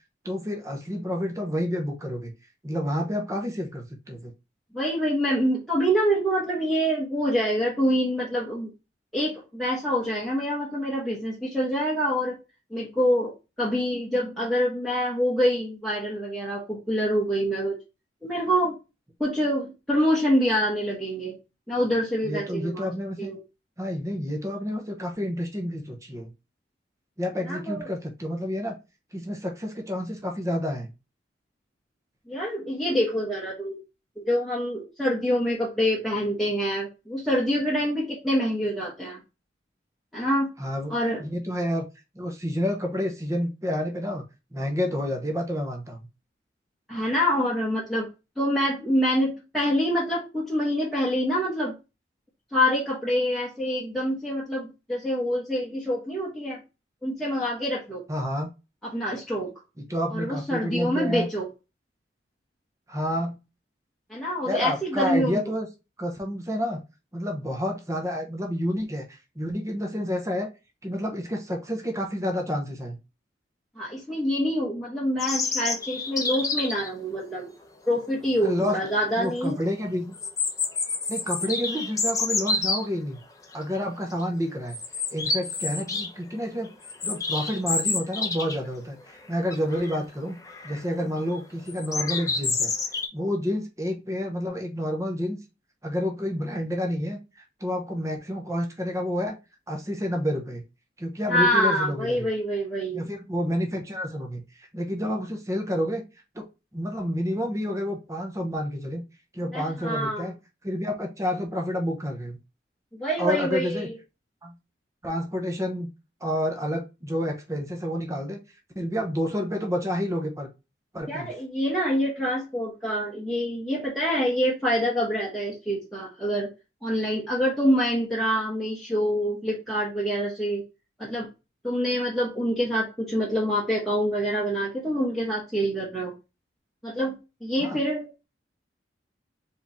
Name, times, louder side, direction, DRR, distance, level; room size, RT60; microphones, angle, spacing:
voice 1, 0.2-2.3 2.6-4.3 22.2-23.4 23.8-26.3 27.2-28.7 29.1-30.9 40.6-40.9 41.2-41.9 42.1-44.2 44.5-46.0 58.1-58.5 59.8-61.3 62.9-63.4 64.4-65.7 66.0-66.8 67.1-70.5 70.8-73.0 78.4-78.8 79.2-80.1 81.1-83.2 83.5-84.8 85.1-86.7 87.0-90.4 90.6-92.7 93.1-95.4 95.8-97.2 97.6-99.3 99.7-100.6 101.0-102.3 102.9-106.0 106.3-106.4 106.7-109.0 109.3-110.3 110.6-112.4 113.2-113.9 114.4-114.5 115.0-115.9 116.2-118.4 118.7-120.5 120.9-121.3 137.6-137.8, equal, 15° right, 3 dB, 0.9 m, -29 dB
voice 2, 4.7-8.7 9.1-12.4 12.7-17.8 18.2-18.8 19.2-21.3 21.7-22.9 23.2-23.4 27.5-27.9 32.3-33.8 34.2-39.2 40.1-40.5 40.9-41.2 46.9-48.1 48.4-51.7 52.5-56.6 57.0-58.0 58.8-59.5 60.1-61.5 64.1-65.4 73.8-77.5 77.9-79.6 101.3-103.1 109.5-110.3 112.9-113.9 121.1-126.5 126.8-130.6 131.0-131.3 131.6-136.1 136.8-138.2, equal, ahead, -7 dB, 1.1 m, -26 dB
sound 1, 75.2-76.9 78.4-78.5 78.9-79.0 80.1-82.8 83.5-83.8 84.1-84.2 84.7-86.1 86.4-88.7 89.0-89.1 89.5-90.0 90.4-90.8 91.7-93.1, left 3 dB, 20° left, 0.7 m, -28 dB
4.6 x 3.6 x 2.7 m, 0.27 s
head